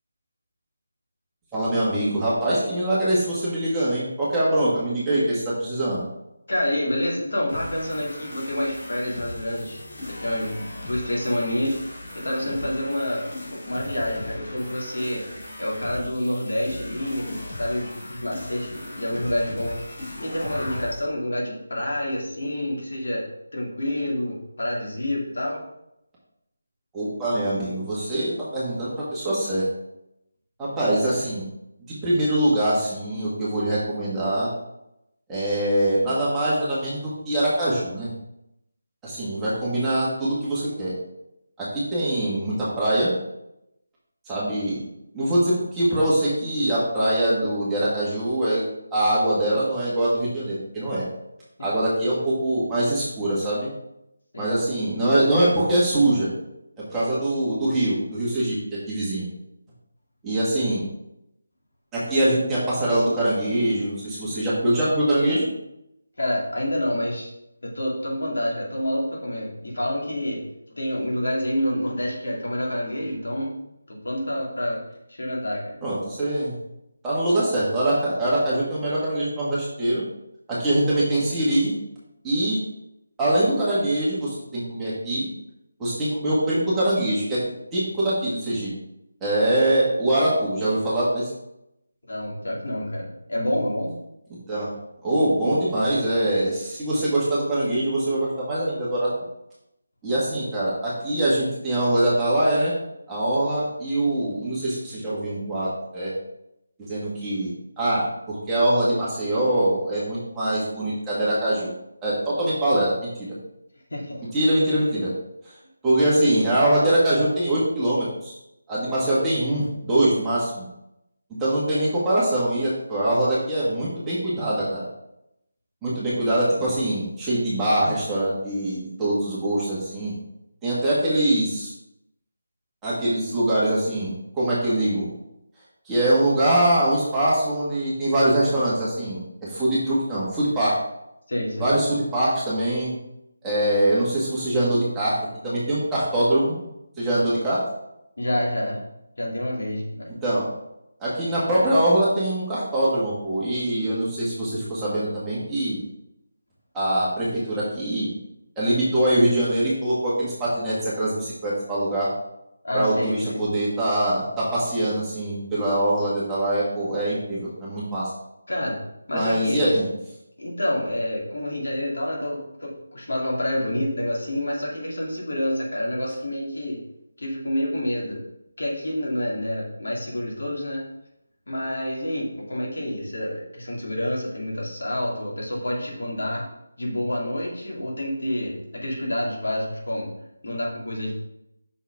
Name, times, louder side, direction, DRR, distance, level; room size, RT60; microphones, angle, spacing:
voice 1, 1.5-6.0 26.9-29.6 30.6-31.4 31.9-34.5 35.3-38.1 39.0-40.9 41.6-43.1 44.2-44.8 45.1-48.6 48.9-51.0 51.6-53.7 54.4-56.3 56.9-58.6 58.9-59.3 60.2-60.8 61.9-65.5 75.8-76.5 77.0-80.0 80.5-81.7 82.2-82.6 83.2-85.3 85.8-87.4 87.7-88.7 89.2-91.3 94.5-94.7 95.0-99.1 100.0-102.7 103.1-106.1 106.8-111.7 112.0-112.9 113.2-113.3 114.3-115.1 115.4-115.5 115.8-118.4 118.7-120.7 121.3-124.8 125.8-130.1 130.6-131.7 132.8-135.1 135.8-140.7 141.6-142.9 143.4-145.2 145.4-146.5 147.0-147.6 150.2-150.5 151.0-155.8 156.7-158.1 158.6-162.1 162.7-168.1 169.1-169.9, right 1 dB, 10° right, -9 dB, 1.7 m, -23 dB
voice 2, 6.5-11.8 12.1-15.2 15.6-19.8 20.2-23.3 23.5-25.6 54.3-54.5 66.2-67.3 67.6-70.4 70.8-73.6 73.9-74.8 75.1-75.8 92.1-94.0 113.9-114.3 141.3-141.7 148.2-148.8 149.2-150.2 162.6-163.4 168.5-168.8 169.1-169.6 170.4-176.8 177.2-178.2 178.6-180.8 181.5-186.5 186.8-190.1 190.4-191.1, left 1 dB, 75° left, -4 dB, 2.6 m, -28 dB
sound 1, 7.5-21.0, left 1 dB, 40° left, 2.5 m, -37 dB
6.0 x 5.4 x 3.6 m, 0.83 s
figure-of-eight pair, 165°, 0 cm